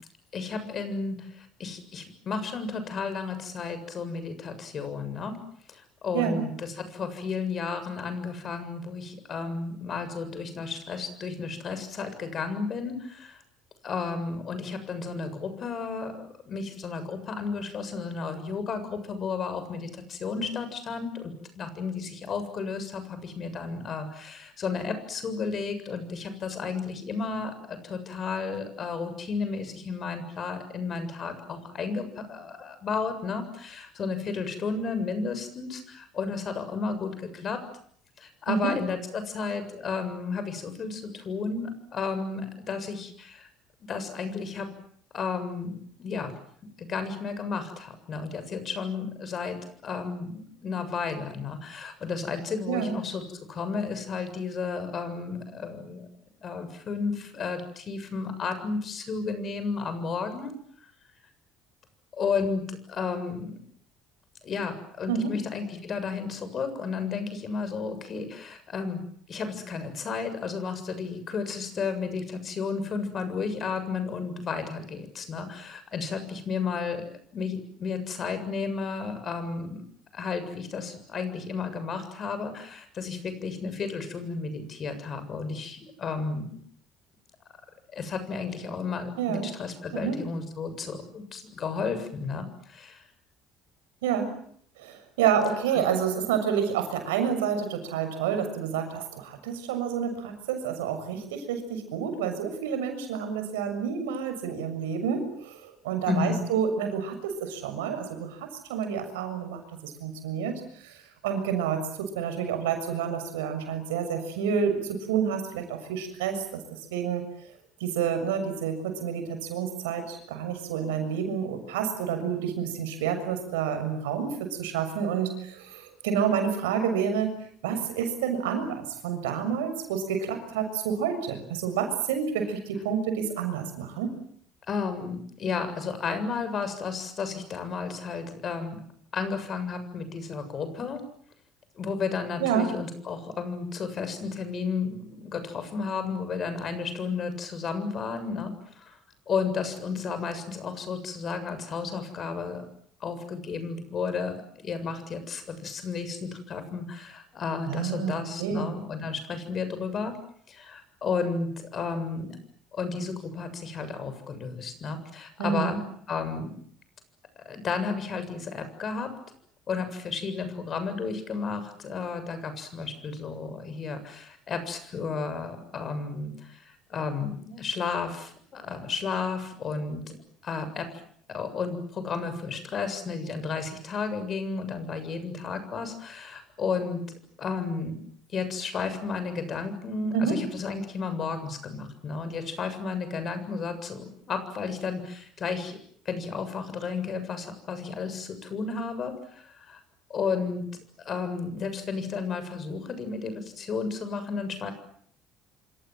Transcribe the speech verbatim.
Ich habe in ich ich mache schon total lange Zeit so Meditation, ne? Ja. Und das hat vor vielen Jahren angefangen, wo ich, ähm, mal so durch 'ner Stress durch 'ne Stresszeit gegangen bin. Ähm, und ich habe dann so 'ne Gruppe mich so 'ner Gruppe angeschlossen, so 'ner Yogagruppe, wo aber auch Meditation stattstand. Und nachdem die sich aufgelöst hat, habe ich mir dann, äh, so 'ne App zugelegt und ich habe das eigentlich immer, äh, total, äh, routinemäßig in meinen Pla in meinen Tag auch eingeba äh, baut, ne? So 'ne Viertelstunde mindestens und es hat auch immer gut geklappt. Aber in Mhm. letzter Zeit, ähm, habe ich so viel zu tun, ähm, dass ich das eigentlich habe, ähm, ja, gar nicht mehr gemacht habe, ne? Und das jetzt schon seit, ähm, 'ner Weile, ne? Und das Einzige, wo ich Ja. noch so zu komme, ist halt diese, ähm, äh, äh, fünf, äh, tiefen Atemzüge nehmen am Morgen. Und, ähm, ja, und ich möchte Mhm. eigentlich wieder dahin zurück und dann denke ich immer so: „Okay, ähm, ich habe jetzt keine Zeit, also machst du die kürzeste Meditation, fünfmal durchatmen und weiter geht's“, ne? Anstatt ich mir mal mich mir Zeit nehme, ähm, halt, wie ich das eigentlich immer gemacht habe, dass ich wirklich 'ne Viertelstunde meditiert habe. Und ich, ähm äh, es hat mir eigentlich auch immer mit Ja. Stressbewältigung Mhm. so zu z geholfen, ne? Ja. Ja, okay. Also, es ist natürlich auf der einen Seite total toll, dass du gesagt hast, du hattest schon mal so 'ne Praxis, also auch richtig, richtig gut, weil so viele Menschen haben das ja niemals in ihrem Leben. Und da weißt Mhm. du, ne, du hattest es schon mal, also du hast schon mal die Erfahrung gemacht, dass es funktioniert. Und genau, jetzt tut's mir natürlich auch leid zu hören, dass du ja anscheinend sehr, sehr viel zu tun hast, vielleicht auch viel Stress, dass deswegen diese ne, diese kurze Meditationszeit gar nicht so in dein Leben passt oder du dich 'n bisschen schwer tust, da 'n Raum für zu schaffen. Und genau, meine Frage wäre: Was ist denn anders von damals, wo's geklappt hat, zu heute? Also, was sind wirklich die Punkte, die's anders machen? Ähm, ja, also einmal war's das, dass ich damals halt, ähm, angefangen habe mit dieser Gruppe, wo wir dann natürlich Ja. uns auch, ähm, zu festen Terminen getroffen haben, wo wir dann eine Stunde zusammen waren, ne? Und dass uns da meistens auch sozusagen als Hausaufgabe aufgegeben wurde: „Ihr macht jetzt bis zum nächsten Treffen, äh, das und Ah, das“, ne? okay. Und dann sprechen wir drüber. Und, ähm und diese Gruppe hat sich halt aufgelöst, ne? Aber, Mhm. ähm, äh, dann habe ich halt diese App gehabt und habe verschiedene Programme durchgemacht. Äh, da gab's zum Beispiel so hier Apps für, ähm, ähm, Schlaf äh, Schlaf und, äh, App äh, und Programme für Stress, ne, die dann dreißig Tage gingen und dann war jeden Tag was. Und, ähm, jetzt schweifen meine Gedanken also, ich habe das Mhm. eigentlich immer morgens gemacht, ne? Und jetzt schweifen meine Gedanken so ab, weil ich dann gleich, wenn ich aufwache, denke, was was ich alles zu tun habe. Und, ähm, selbst wenn ich dann mal versuche, die Meditation zu machen, dann schwei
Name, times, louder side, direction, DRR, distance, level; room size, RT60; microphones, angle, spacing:
voice 1, 0.3-5.4 5.7-13.4 13.8-37.6 38.2-43.5 43.8-44.7 45.1-46.3 46.8-49.6 49.8-53.2 53.5-56.1 56.4-60.5 62.1-63.6 64.4-69.0 69.3-79.8 80.1-86.5 87.9-93.0 106.0-106.4 134.7-138.8 139.1-141.0 141.8-149.0 149.3-152.6 153.0-160.2 160.5-162.4 162.7-165.8 166.1-166.5 167.5-169.1 169.7-180.2 180.4-180.9 181.3-187.0 187.4-188.0 188.3-195.8 196.1-199.8 200.1-200.7 201.1-204.7, left 5 dB, 45° left, 10 dB, 7.3 m, -33 dB
voice 2, 89.2-89.5 89.9-90.2 94.0-94.3 94.8-108.4 108.7-110.5 110.8-117.2 117.8-127.3 127.6-134.1 142.4-142.7 157.7-158.7 165.4-165.8 190.1-190.4, right 7 dB, 80° right, 6 dB, 6.8 m, -29 dB
27.5 x 27.5 x 7.7 m, 0.64 s
hypercardioid pair, 60°, 0 cm